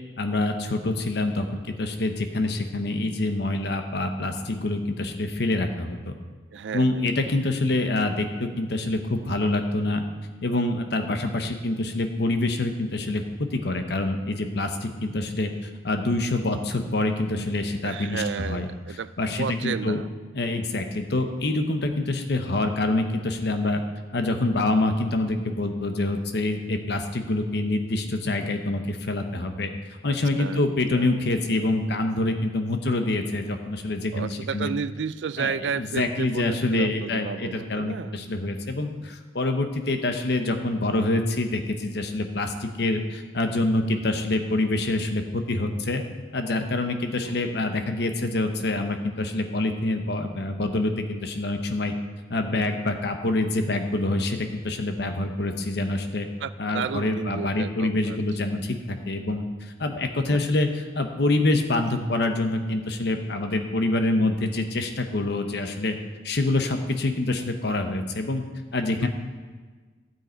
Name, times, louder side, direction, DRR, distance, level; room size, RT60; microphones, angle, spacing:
voice 1, 0.2-6.1 6.7-10.0 10.4-18.7 19.2-20.0 20.3-23.8 24.1-34.7 35.4-46.0 46.3-51.9 52.3-56.3 56.6-66.0 66.2-68.4 68.7-69.1, left 2 dB, 65° left, 6 dB, 1.0 m, -26 dB
voice 2, 6.5-7.1 17.8-19.1 19.4-20.1 30.4-30.6 31.0-31.1 34.1-38.2 47.3-47.4 56.4-58.2 60.2-60.4 69.0-69.1, right 6 dB, 85° right, 15 dB, 0.4 m, -32 dB
12.5 x 7.7 x 4.5 m, 1.4 s
head